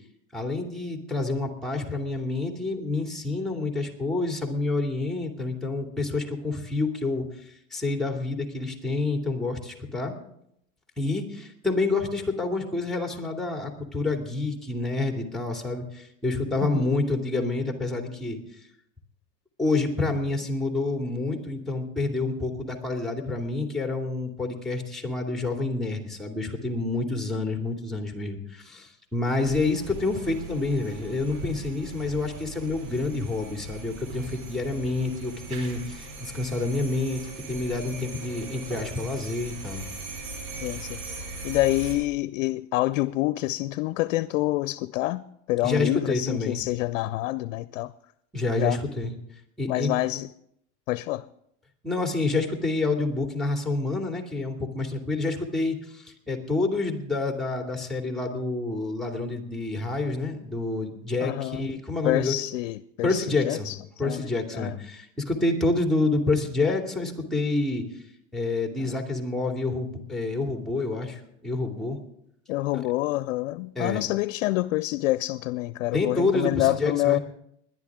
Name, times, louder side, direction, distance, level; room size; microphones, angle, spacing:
voice 1, 0.3-7.3 7.7-10.1 11.0-18.4 19.6-39.9 45.6-46.6 48.3-49.1 49.6-49.9 51.8-62.3 63.0-63.7 64.0-67.8 68.3-72.0 72.7-72.8 73.8-74.0 75.9-77.2, left 3 dB, ahead, 2.5 m, -28 dB
voice 2, 16.6-17.0 40.6-41.0 41.4-47.9 48.6-48.8 49.7-50.3 50.9-51.3 61.2-61.7 62.0-64.3 64.5-64.7 72.5-77.2, left 18 dB, 85° left, 0.5 m, -27 dB
sound 1, 29.4-41.9, right 3 dB, 85° right, 4.9 m, -40 dB
20.5 x 10.5 x 3.6 m
supercardioid pair, 105°, 38 cm